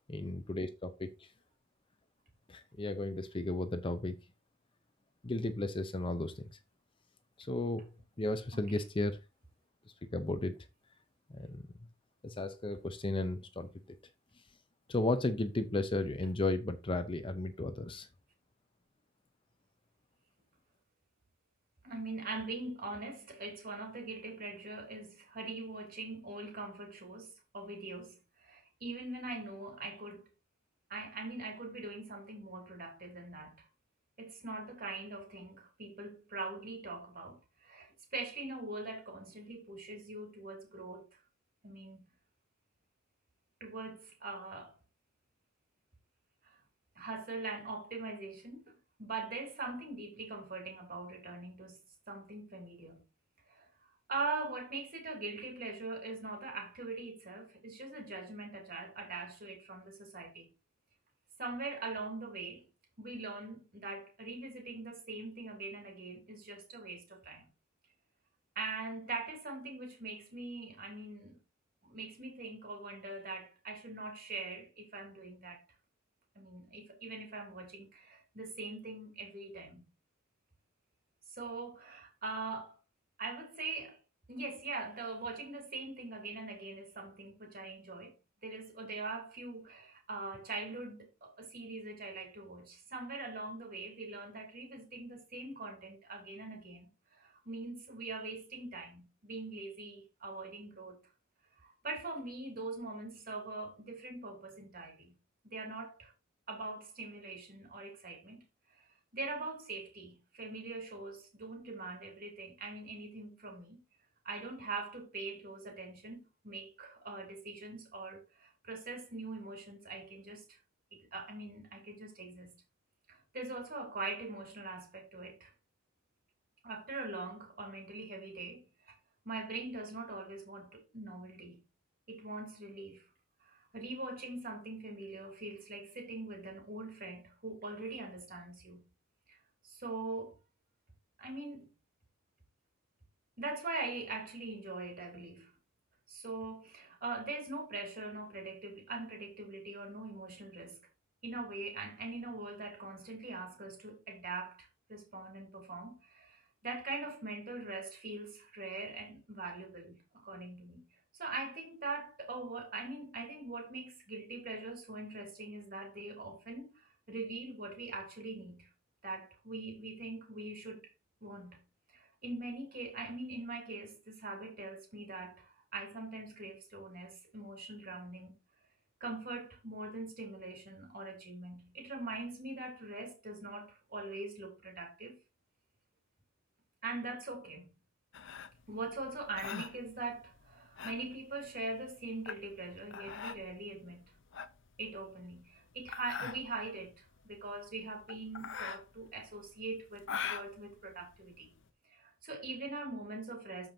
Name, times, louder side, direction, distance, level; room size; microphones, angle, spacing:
voice 1, 0.1-1.3 2.5-4.2 5.2-6.4 7.4-7.9 8.2-9.2 10.1-10.5 11.3-11.6 12.2-13.7 14.9-18.1, left 2 dB, 25° left, 0.6 m, -34 dB
voice 2, 21.8-30.3 30.9-33.6 34.2-41.2 41.6-42.1 43.6-44.7 46.4-46.6 46.9-51.8 52.1-53.0 53.5-53.7 54.1-60.5 61.4-62.7 63.0-67.5 68.5-71.4 71.8-75.6 76.3-79.9 81.3-82.8 83.2-84.0 84.3-101.0 101.6-105.2 105.4-106.1 106.5-108.4 108.8-108.9 109.1-113.8 114.2-120.6 120.9-122.5 123.1-125.5 126.6-128.9 129.2-131.6 132.1-133.0 133.4-138.8 139.6-140.3 141.2-141.7 143.4-145.5 146.1-150.8 151.2-160.9 161.2-168.7 169.0-170.9 171.2-171.6 171.9-178.3 179.0-185.2 186.8-187.7 188.7-194.2 194.8-201.5 201.8-203.7, right 3 dB, 45° right, 3.3 m, -42 dB
sound 1, 188.1-201.7, left 7 dB, 65° left, 0.6 m, -44 dB
13.5 x 5.3 x 2.7 m
head